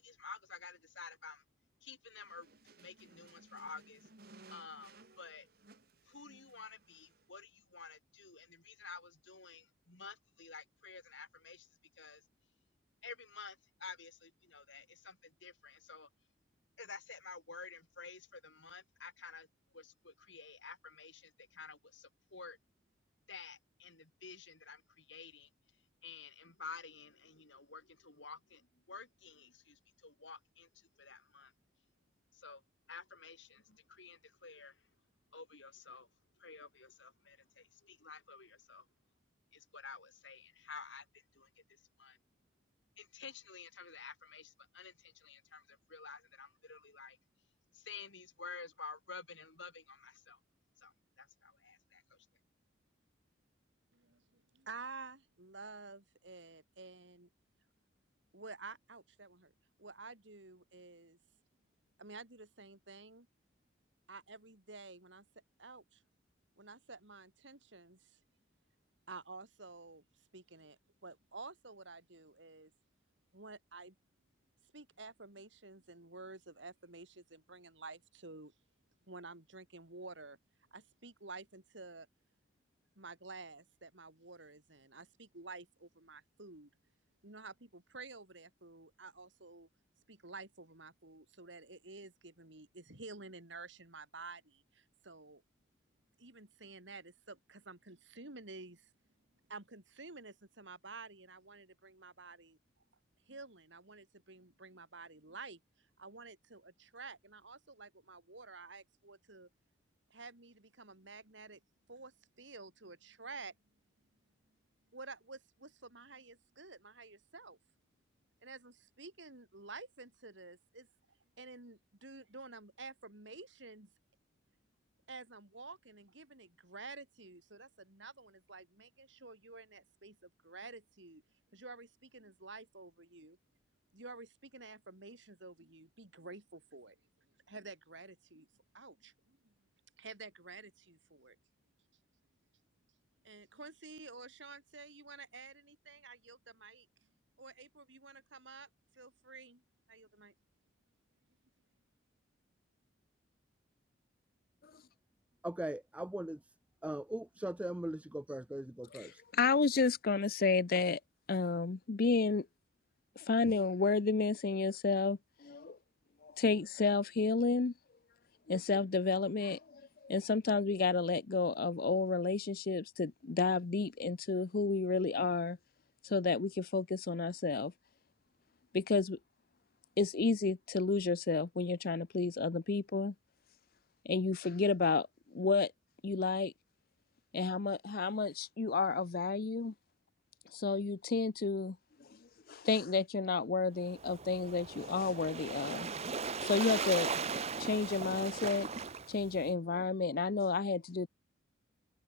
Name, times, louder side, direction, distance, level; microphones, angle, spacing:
voice 1, 0.0-1.4 1.8-2.5 2.8-4.0 4.5-5.5 6.1-11.7 12.0-12.2 13.0-16.1 16.8-19.5 19.7-22.6 23.3-25.5 26.0-30.7 31.0-31.5 32.3-32.6 32.9-34.8 35.3-36.1 36.4-38.9 39.5-41.5 42.0-42.2 43.0-47.2 47.7-50.4 50.8-52.2, left 5 dB, 75° left, 3.5 m, -51 dB
sound 1, 2.2-7.3, right 2 dB, 55° right, 5.5 m, -61 dB
voice 2, 53.9-57.3 58.3-59.5 59.8-61.2 62.0-63.3 64.1-65.2 65.6-66.0 66.6-68.2 69.1-70.0 70.3-72.7 73.3-73.9 74.7-78.5 79.1-80.4 80.7-82.1 83.0-86.7 87.2-89.7 90.1-95.4 96.2-98.9 99.5-102.6 103.3-109.5 110.1-111.6 111.9-113.5 114.9-117.6 118.4-120.9 121.4-123.9 125.1-131.2 131.5-133.4 133.9-137.0 137.5-138.5 138.7-139.5 140.0-141.4 143.2-146.9 147.4-149.6 149.9-150.3, right 3 dB, 75° right, 3.4 m, -51 dB
voice 3, 155.4-156.4 156.8-159.2, right 1 dB, 5° right, 0.4 m, -39 dB
voice 4, 159.0-161.0 161.3-162.5 163.2-165.8 166.2-167.7 168.5-175.6 176.0-177.7 178.7-179.2 180.0-183.1 184.1-185.1 185.3-185.7 186.0-186.5 187.3-189.7 190.5-191.8 192.5-195.9 196.4-197.1 197.6-198.7 199.1-201.1, left 4 dB, 50° left, 0.5 m, -31 dB
Waves surf, 193.8-199.5, right 5 dB, 35° right, 1.1 m, -38 dB
head